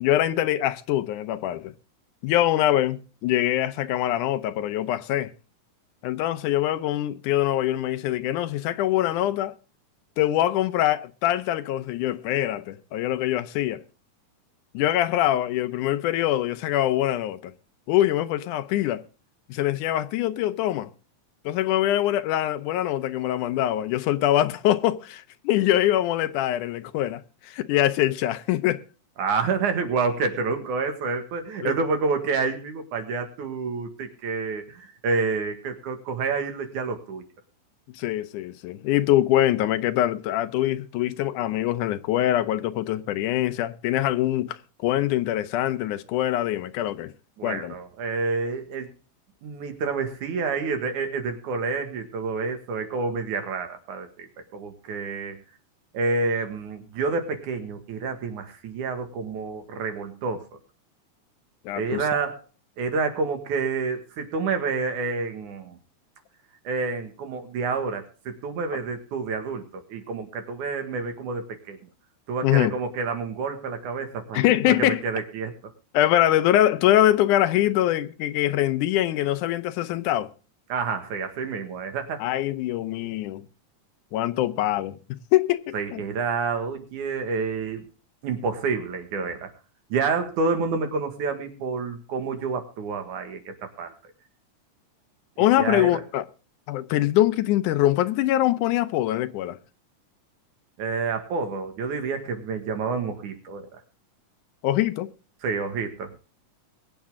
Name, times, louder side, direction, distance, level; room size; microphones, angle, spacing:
voice 1, 0.0-1.7 2.2-5.3 6.0-9.5 10.2-13.8 14.7-17.5 17.9-19.0 19.5-20.9 21.5-28.8 31.6-31.7 37.9-47.1 47.4-47.7 61.7-62.0 72.4-72.7 74.3-75.0 75.9-80.3 82.2-83.5 84.1-85.0 85.3-86.0 95.4-96.2 96.7-99.6 104.6-105.1, left 13 dB, 85° left, 2.3 m, -23 dB
voice 2, 29.2-37.2 47.4-48.9 49.4-55.4 55.9-60.5 61.7-62.4 62.8-65.8 66.6-71.8 72.3-74.4 74.7-75.7 80.7-82.2 85.7-87.9 88.2-89.5 89.9-93.9 95.4-96.0 100.8-103.8 105.4-106.2, right 4 dB, 80° right, 3.3 m, -28 dB
22.0 x 8.6 x 3.7 m
omnidirectional pair, 3.5 m